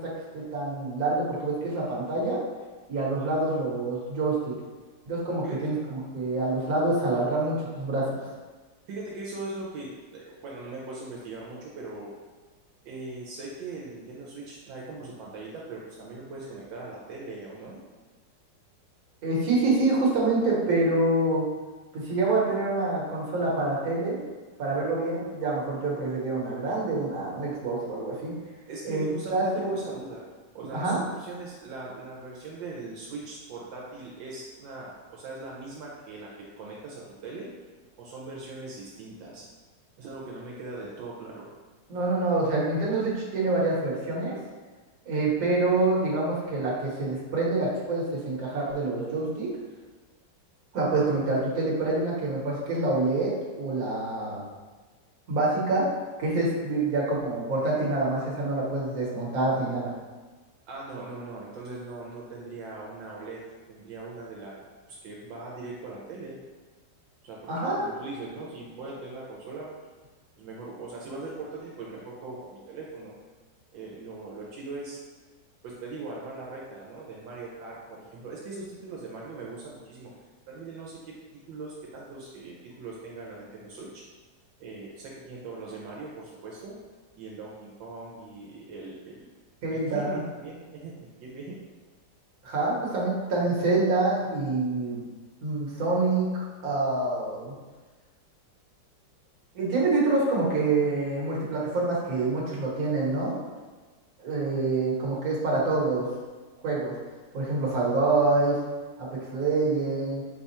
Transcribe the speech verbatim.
que esté tan largo porque ves que es la pantalla y a los lados los joysticks. Entonces como que tienes como que a los lados alargar mucho tus brazos. Fíjate que eso es lo que, bueno, no me he puesto a investigar mucho, pero eh, sé que el Nintendo Switch trae como su pantallita, pero pues también lo puedes conectar a la tele, ¿o no? Eh, sí, sí, sí, justamente, pero pues si ya voy a tener una consola para tele, para verlo bien, ya mejor yo preferiría una grande, una, una Xbox o algo así. Es que me gusta tengo esa duda. O sea, las opciones, la, la versión del Switch portátil es una, o sea, es la misma que la que conectas a tu tele, o son versiones distintas. Es algo que no me queda del todo claro. No, no, no, o sea, el Nintendo Switch tiene varias versiones, eh, pero digamos que la que se desprende, la que puedes desencajar de los joysticks, la puedes conectar a tu tele, pero hay una que me parece que es la O L E D o la básica, que es ya como portátil nada más, esa no la puedes desmontar ni nada. Ah, no, no, no, entonces no, no tendría una O L E D, tendría una de la, pues que va directo a la tele. O sea, porque como tú dices, ¿no? Si voy a tener la consola, pues mejor, o sea, si va a ser portátil, pues mejor juego con mi teléfono. Eh, lo, lo chido es, pues te digo, armar la recta, ¿no? De Mario Kart, por ejemplo. Es que esos títulos de Mario me gustan muchísimo. Realmente no sé qué títulos, qué tantos eh, títulos tengan la Nintendo Switch. Eh, sé que tienen todos los de Mario, por supuesto, y el Donkey Kong y el... el Zelda. Ajá, pues también, también Zelda y mm, Sonic. Uh, y tiene títulos como que multiplataformas que muchos lo tienen, ¿no? Eh, como que es para todos los juegos. Por ejemplo, Fall Guys, Apex Legends.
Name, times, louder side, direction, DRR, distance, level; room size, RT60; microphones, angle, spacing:
voice 1, 0.0-2.4 2.9-4.5 5.1-8.2 19.2-21.4 21.9-24.2 24.6-28.3 28.8-29.7 30.7-31.0 41.9-44.3 45.0-49.5 50.7-53.3 53.6-54.4 55.3-55.9 56.2-59.9 67.5-67.9 89.6-90.2 92.4-95.0 95.4-97.5 99.5-103.4 104.2-106.1 106.6-106.9 107.3-108.5 109.0-110.2, right 2 dB, 55° right, -5 dB, 1.5 m, -26 dB
voice 2, 8.9-12.1 12.8-17.8 28.7-30.2 30.5-37.5 38.0-39.5 40.0-41.5 60.7-63.4 63.7-66.4 67.2-69.7 70.4-73.1 73.7-75.0 75.6-80.1 80.5-84.0 84.6-86.8 87.2-89.3 89.7-91.6, right 3 dB, 80° right, -3 dB, 1.4 m, -40 dB
4.9 x 2.3 x 4.1 m, 1.3 s
omnidirectional pair, 2.1 m